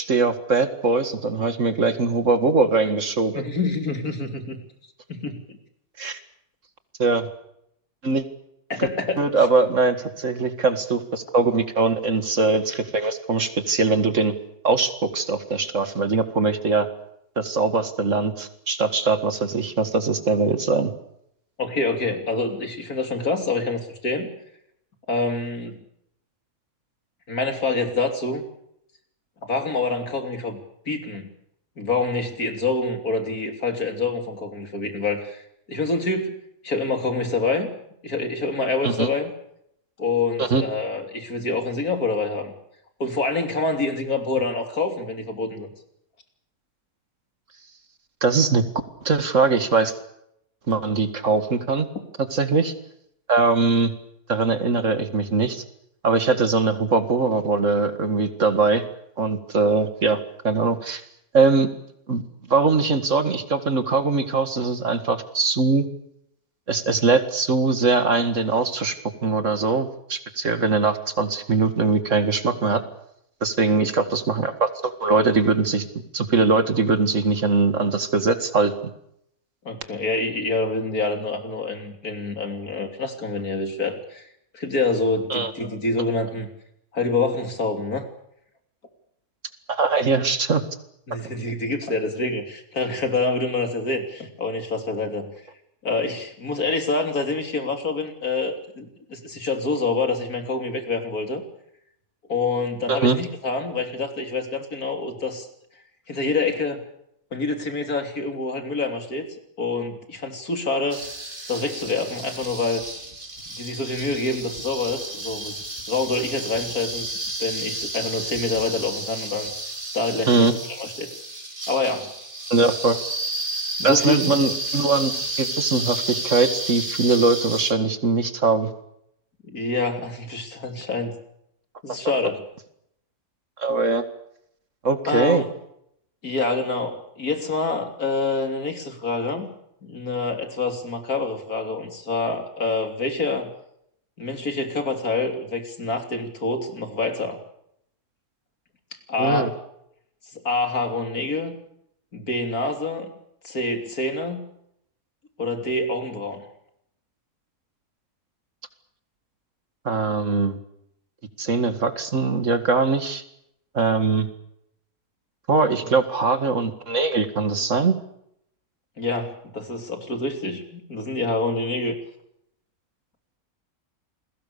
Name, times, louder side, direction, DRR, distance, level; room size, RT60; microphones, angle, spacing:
voice 1, 0.0-3.4 6.0-6.2 7.0-7.3 8.0-8.2 8.8-8.9 9.2-14.3 14.6-16.9 17.4-20.9 38.8-39.1 40.4-40.6 48.2-48.6 49.0-49.9 50.7-51.9 52.3-52.7 53.3-53.9 54.3-55.6 56.0-58.8 59.2-61.0 61.3-61.7 62.1-62.2 62.5-65.9 66.7-69.0 69.2-72.8 73.4-75.9 76.1-78.7 85.3-85.5 89.7-90.6 102.9-103.2 120.3-120.5 122.5-123.0 123.8-125.1 125.4-128.7 133.6-134.0 134.8-135.4 149.2-149.5 159.9-160.6 161.4-163.2 163.7-164.3 165.5-167.9, right 4 dB, 55° right, 9 dB, 2.2 m, -21 dB
voice 2, 3.3-4.6 5.1-5.6 8.7-9.2 21.6-24.3 25.1-25.8 27.3-28.4 29.5-31.3 31.8-35.4 35.7-36.4 36.6-37.7 38.0-39.3 40.0-42.5 43.0-45.7 73.7-73.9 79.7-84.3 84.5-86.5 86.9-88.0 91.1-95.3 95.8-101.4 102.3-105.5 106.1-106.9 107.3-111.0 111.5-112.8 113.5-117.1 117.4-119.5 119.9-121.1 121.7-122.1 123.8-124.4 129.4-131.2 131.8-132.4 135.1-135.5 136.2-139.5 139.8-143.5 144.2-147.4 149.1-149.5 150.3-151.6 152.1-153.1 153.4-154.4 155.4-156.4 169.0-172.0, left 3 dB, 70° left, 5 dB, 3.8 m, -26 dB
sound 1, 110.9-127.7, right 2 dB, 35° right, 3.6 m, -32 dB
29.0 x 21.5 x 6.9 m, 0.75 s
omnidirectional pair, 1.6 m